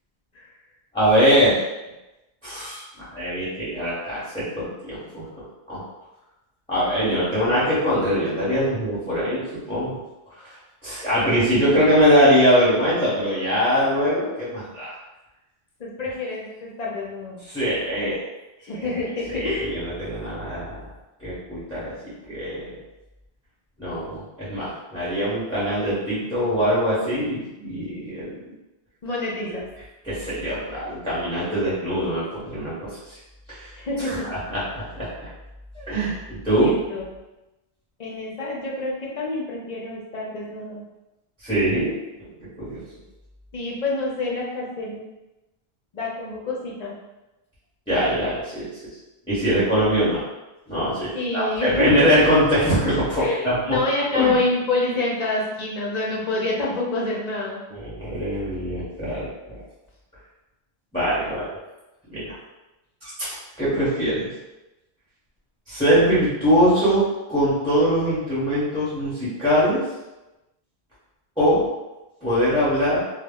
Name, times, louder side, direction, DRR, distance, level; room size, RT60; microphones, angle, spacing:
voice 1, 0.9-1.6 2.4-5.8 6.7-10.0 10.3-10.4 10.8-14.9 17.5-18.2 18.9-19.0 19.4-20.8 21.2-21.9 22.3-22.8 23.8-28.3 30.0-33.2 33.5-33.7 34.0-35.3 35.7-36.7 41.4-41.9 42.6-42.8 47.9-48.7 49.3-50.2 50.7-53.8 54.1-54.4 57.7-59.6 60.9-61.5 62.1-62.3 63.0-63.1 63.6-64.3 65.7-67.0 67.3-69.8 71.4-71.7 72.2-73.0, equal, 5° left, -10 dB, 0.8 m, -22 dB
voice 2, 15.8-17.4 18.6-19.7 29.0-29.6 33.8-34.3 36.5-37.1 38.0-40.8 43.5-45.0 45.9-46.9 51.1-52.0 53.2-57.6, left 2 dB, 50° left, -3 dB, 0.6 m, -27 dB
2.2 x 2.1 x 3.5 m, 1.0 s
omnidirectional pair, 1.1 m